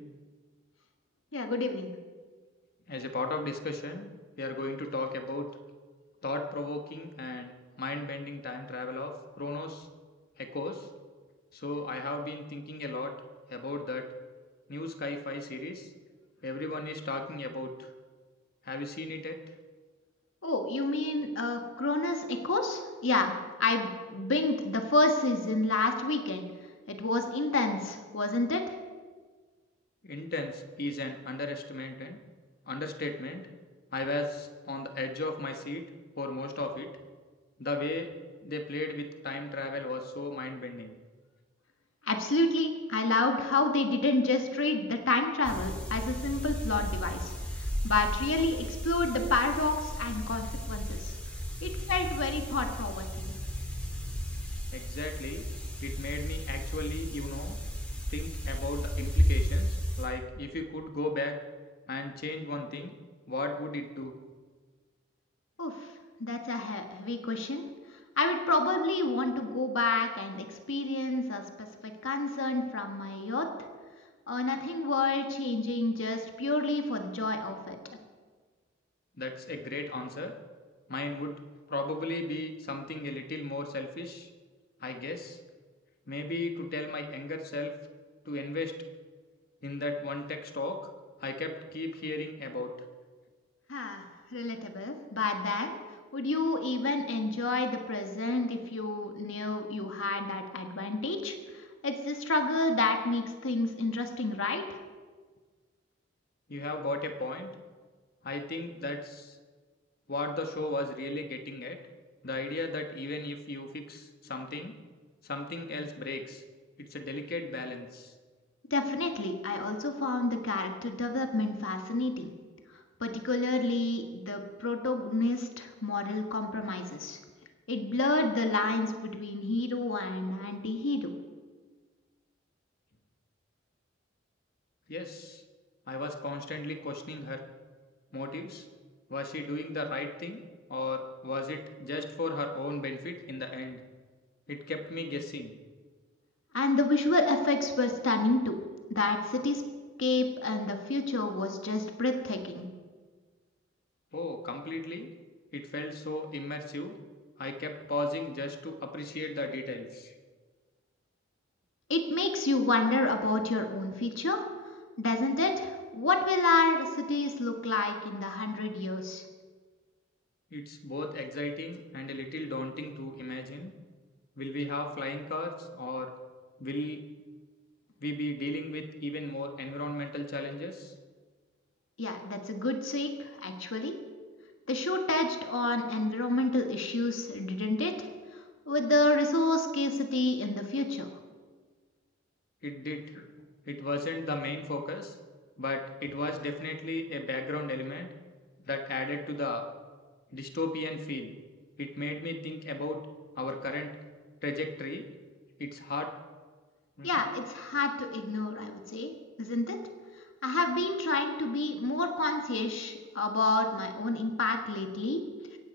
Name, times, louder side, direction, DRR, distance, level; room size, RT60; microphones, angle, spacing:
voice 1, 1.3-1.9 20.4-23.3 23.6-26.4 26.9-28.6 42.0-47.3 47.8-51.2 51.6-53.4 65.6-65.7 66.2-67.6 68.2-73.5 74.3-77.8 93.7-94.1 94.3-95.8 96.1-104.6 118.7-122.3 123.0-127.2 127.7-131.1 146.5-148.6 148.9-149.6 150.0-152.7 161.9-164.4 165.0-169.2 182.0-184.0 184.7-188.1 188.7-191.1 207.0-209.1 209.4-209.8 210.4-215.3, left 2 dB, 85° left, 5 dB, 1.5 m, -29 dB
voice 2, 2.9-4.1 4.4-5.5 6.2-9.9 10.4-10.9 11.5-13.1 13.5-14.1 14.7-15.9 16.4-17.9 18.6-19.4 30.0-32.2 32.7-33.5 33.9-35.8 36.2-36.9 37.6-38.1 38.4-41.0 54.7-55.4 55.8-57.6 58.1-61.3 61.9-62.9 63.3-64.1 79.2-80.3 80.9-81.4 81.7-84.3 84.8-85.4 86.1-87.7 88.2-88.7 89.6-90.9 91.2-92.7 106.5-107.5 108.2-109.4 110.1-111.8 112.2-114.7 115.2-116.4 116.8-118.1 134.9-135.4 135.9-137.4 138.1-138.7 139.1-140.4 140.7-143.8 144.5-145.5 154.1-155.1 155.5-157.0 157.4-160.1 170.5-173.7 174.4-176.1 176.6-177.0 178.0-180.9 192.6-193.3 193.7-195.1 195.6-198.1 198.6-199.6 200.3-201.3 201.8-203.0 203.4-204.0 204.4-205.0 205.6-206.1 207.0-207.2, left 2 dB, 50° left, 6 dB, 1.3 m, -35 dB
sound 1, 45.4-60.1, equal, 5° left, 2.4 m, -33 dB
23.5 x 9.5 x 5.3 m, 1.4 s
head